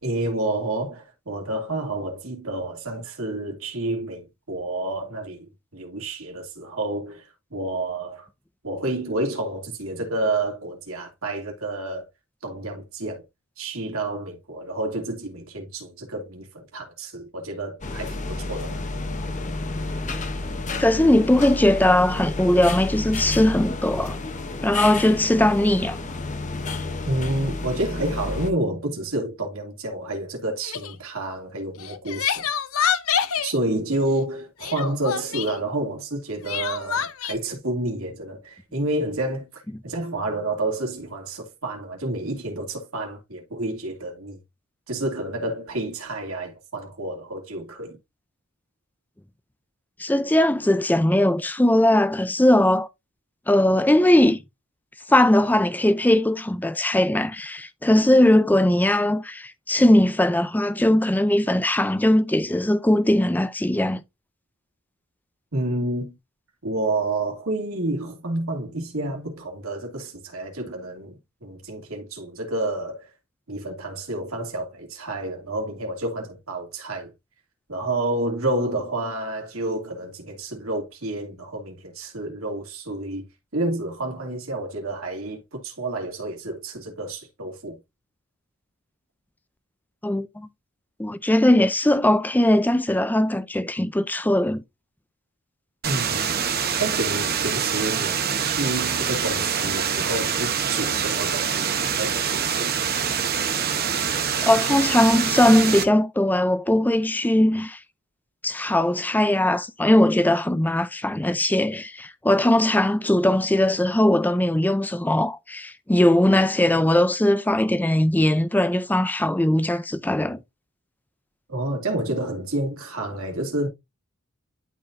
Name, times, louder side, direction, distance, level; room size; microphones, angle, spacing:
voice 1, 0.0-8.3 8.6-12.1 12.4-13.2 13.6-18.8 27.1-32.5 33.4-44.4 44.9-48.0 65.5-66.1 66.6-73.1 73.5-77.1 77.7-83.3 83.5-87.8 95.9-96.4 96.8-102.8 121.5-123.7, right 2 dB, 70° right, 2.8 m, -29 dB
sound 1, 17.8-28.5, left 2 dB, 35° left, 1.0 m, -31 dB
voice 2, 20.8-24.2 24.6-26.0 50.0-52.9 53.5-54.4 55.1-64.0 90.0-90.5 91.0-94.6 104.4-107.8 108.4-120.4, left 1 dB, 10° left, 0.5 m, -20 dB
Crying sobbing, 30.7-30.9 31.8-33.5 34.6-35.6 36.4-37.3, left 8 dB, 70° left, 0.8 m, -26 dB
sound 2, 95.8-105.8, right 7 dB, 45° right, 1.2 m, -25 dB
11.5 x 4.3 x 2.6 m
head